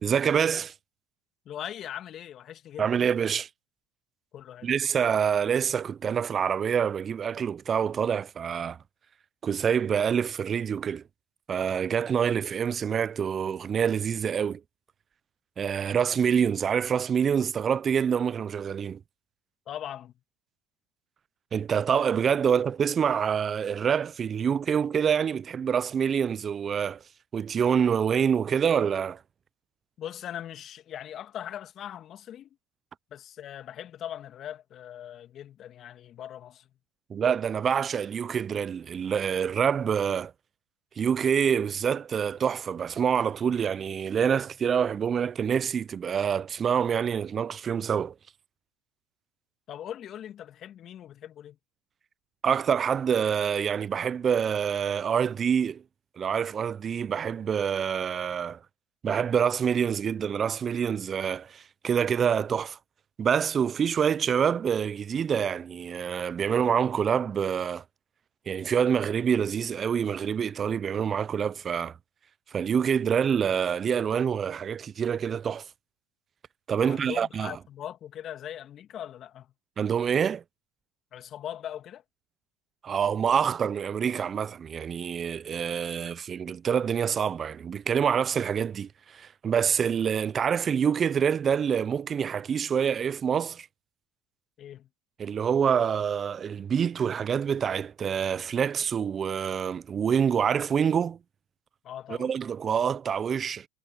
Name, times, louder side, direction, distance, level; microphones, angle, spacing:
voice 1, 0.0-0.7 2.8-3.5 4.6-8.8 9.4-11.0 11.5-14.6 15.6-19.0 21.5-27.0 27.3-29.2 37.1-40.3 41.0-48.1 52.4-55.8 56.2-58.6 59.0-62.8 63.2-67.8 68.5-72.0 72.5-75.6 76.7-77.5 79.8-80.4 82.8-93.7 95.2-101.2 102.1-103.7, right 7 dB, 35° right, 0.7 m, -26 dB
voice 2, 1.5-3.0 4.3-4.7 19.7-20.1 30.0-32.5 33.1-36.7 49.7-51.6 76.8-79.5 81.1-82.0 94.6-94.9 101.8-102.3, left 10 dB, 50° left, 2.3 m, -40 dB
hypercardioid pair, 75°, 0 cm